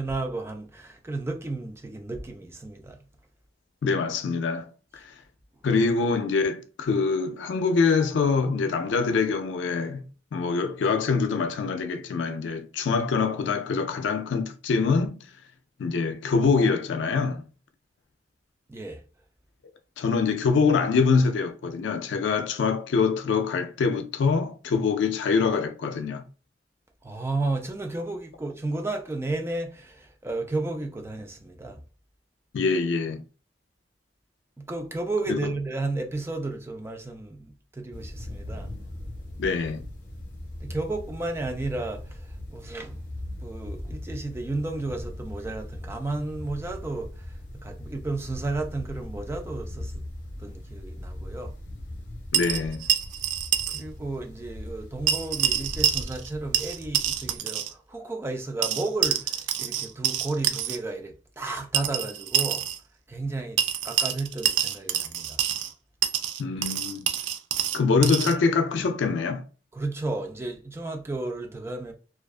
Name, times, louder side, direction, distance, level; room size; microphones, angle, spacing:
voice 1, 0.0-3.0 18.7-19.0 27.0-31.8 34.6-38.7 40.6-43.0 43.4-47.3 47.6-50.0 50.4-51.5 53.7-62.7 63.1-65.4 69.7-71.9, right 2 dB, 15° right, 0.3 m, -33 dB
voice 2, 3.8-5.1 5.6-10.0 10.3-15.3 15.8-17.4 20.0-26.2 32.5-33.2 35.3-35.4 39.4-39.8 52.3-52.8 66.4-67.2 67.7-69.4, left 4 dB, 90° left, 0.4 m, -24 dB
sound 1, 37.9-57.4, left 1 dB, 50° left, 0.7 m, -39 dB
sound 2, 52.3-53.8 54.1-54.2 55.1-56.3 56.5-57.7 58.6-60.8 61.7-62.8 63.6-65.7 66.0-68.4, right 9 dB, 90° right, 0.3 m, -26 dB
2.4 x 2.2 x 2.4 m
head